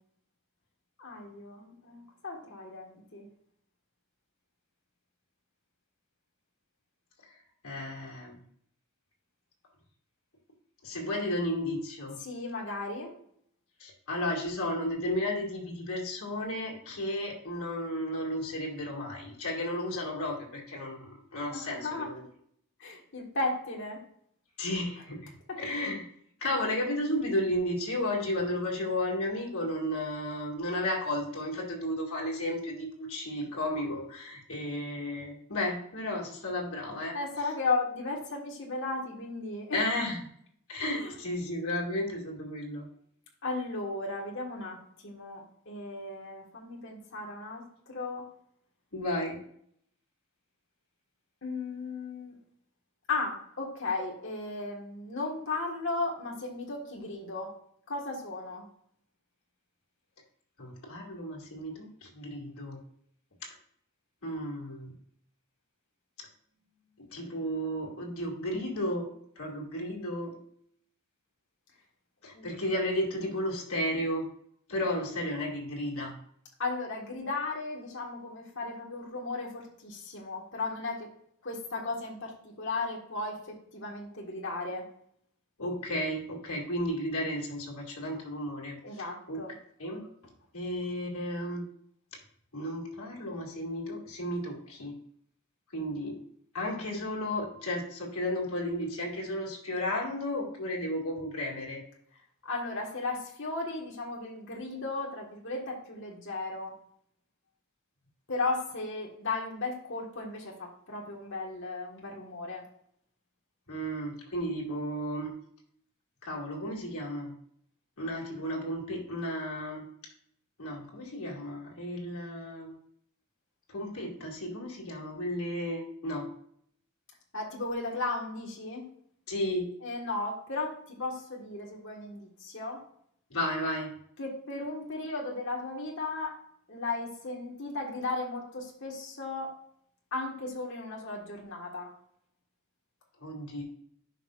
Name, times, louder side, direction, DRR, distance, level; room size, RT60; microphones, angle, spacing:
voice 1, 1.0-3.3 12.2-13.1 21.5-22.1 22.8-24.0 25.0-25.1 25.5-25.6 37.1-39.9 40.9-41.2 43.4-44.8 45.0-48.2 51.4-52.4 53.1-57.5 57.9-58.6 72.3-72.5 76.6-81.1 81.4-82.3 82.6-83.4 83.7-84.8 88.8-89.5 102.4-106.7 108.3-112.6 127.3-128.8 129.8-132.8 134.2-136.3 136.7-139.5 140.1-141.9, left 3 dB, 55° left, -2 dB, 1.7 m, -35 dB
voice 2, 7.6-8.4 10.8-12.2 13.8-22.2 24.6-25.3 25.6-26.0 26.4-37.2 39.7-40.2 40.7-42.9 48.9-49.4 60.6-62.8 63.4-63.5 64.2-64.9 66.2-66.3 67.0-69.1 69.4-70.4 72.2-74.3 74.7-76.2 85.6-89.4 89.8-90.1 90.5-91.6 92.5-95.0 95.7-96.2 96.5-101.8 113.7-115.3 116.2-117.3 118.0-119.8 120.6-122.8 123.7-126.3 129.3-129.7 133.3-133.9 143.2-143.6, left 1 dB, 75° left, -2 dB, 2.5 m, -33 dB
11.0 x 5.6 x 2.5 m, 0.65 s
head